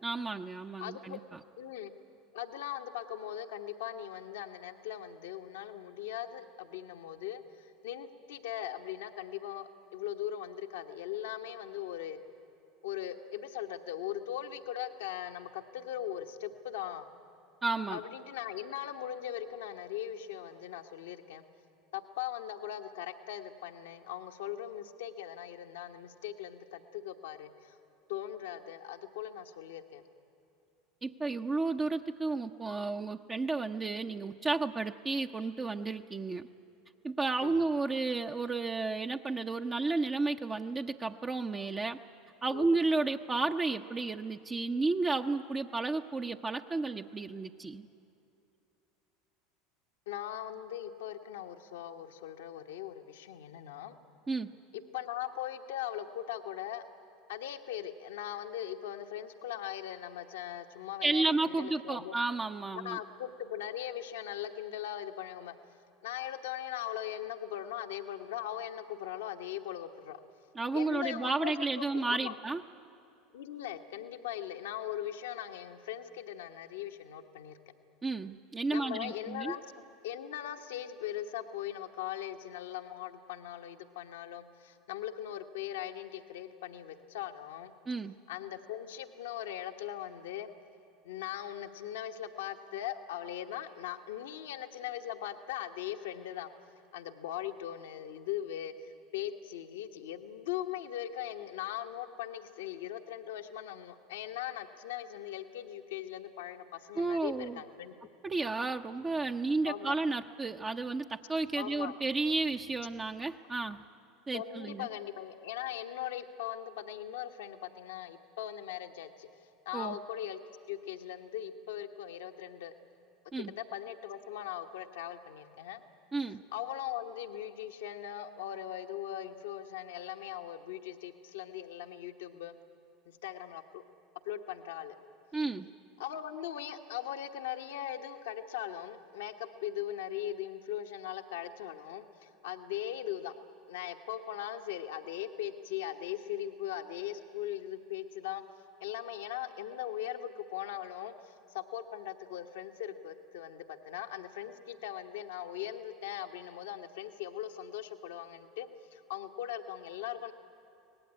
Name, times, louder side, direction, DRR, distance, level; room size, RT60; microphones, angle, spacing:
voice 1, 0.0-1.2 17.6-18.0 31.0-36.5 37.0-42.0 42.4-47.9 54.3-54.5 61.0-63.0 70.5-72.6 78.0-79.5 87.9-88.2 107.0-107.6 108.2-113.8 114.3-114.9 119.7-120.0 123.3-123.5 126.1-126.4 135.3-135.7, right 3 dB, 25° right, 5 dB, 0.7 m, -32 dB
voice 2, 0.8-1.2 1.6-1.9 2.3-12.2 12.8-17.1 17.9-21.4 21.9-27.8 28.1-30.0 37.4-37.6 42.5-42.7 50.1-53.9 54.9-56.9 57.3-62.2 62.8-65.6 66.0-70.2 70.7-72.4 73.3-77.6 78.7-79.6 80.0-87.7 88.3-90.5 91.0-96.5 96.9-108.0 109.6-110.0 111.6-111.9 114.3-119.3 119.6-120.4 120.7-122.7 123.4-125.8 126.5-132.6 133.1-133.8 134.2-134.9 136.0-143.3 143.7-148.4 148.8-160.3, left 11 dB, 75° left, 6 dB, 1.1 m, -40 dB
24.0 x 18.5 x 9.5 m, 2.8 s
hypercardioid pair, 80°, 0 cm